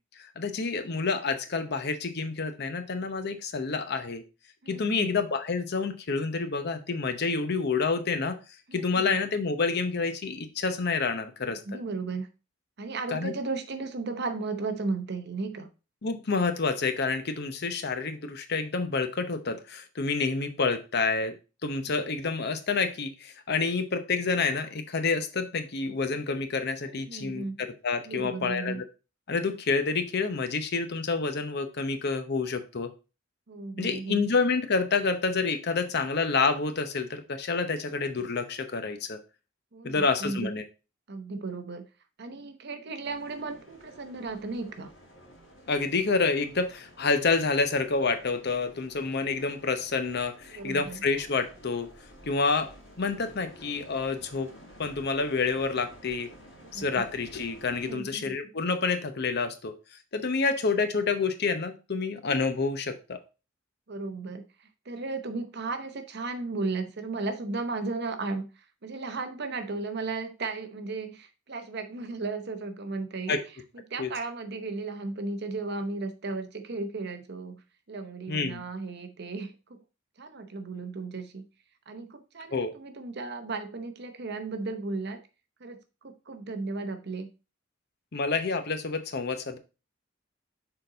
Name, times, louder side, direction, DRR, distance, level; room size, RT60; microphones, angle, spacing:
voice 1, 0.2-4.2 4.7-8.4 8.7-11.6 13.1-13.3 16.0-21.3 21.6-28.8 29.3-32.9 33.8-39.2 39.8-40.6 45.7-51.9 52.3-52.7 53.0-54.5 54.8-56.3 56.7-59.7 60.1-63.2 73.3-73.4 74.0-74.1 78.3-78.6 82.5-82.7 88.1-89.6, left 4 dB, 55° left, 8 dB, 0.8 m, -28 dB
voice 2, 4.6-5.1 8.7-9.2 11.6-12.3 12.8-15.7 26.8-27.6 28.1-28.8 33.5-34.2 39.7-40.5 41.1-41.9 42.2-44.9 50.5-51.0 56.6-56.8 57.9-58.3 63.9-73.4 73.7-77.6 77.9-79.8 80.2-81.4 81.9-85.2 85.6-87.3, right 3 dB, 55° right, 8 dB, 0.8 m, -35 dB
sound 1, 43.0-57.9, equal, 70° left, 2.1 m, -52 dB
6.7 x 3.9 x 3.8 m, 0.31 s
head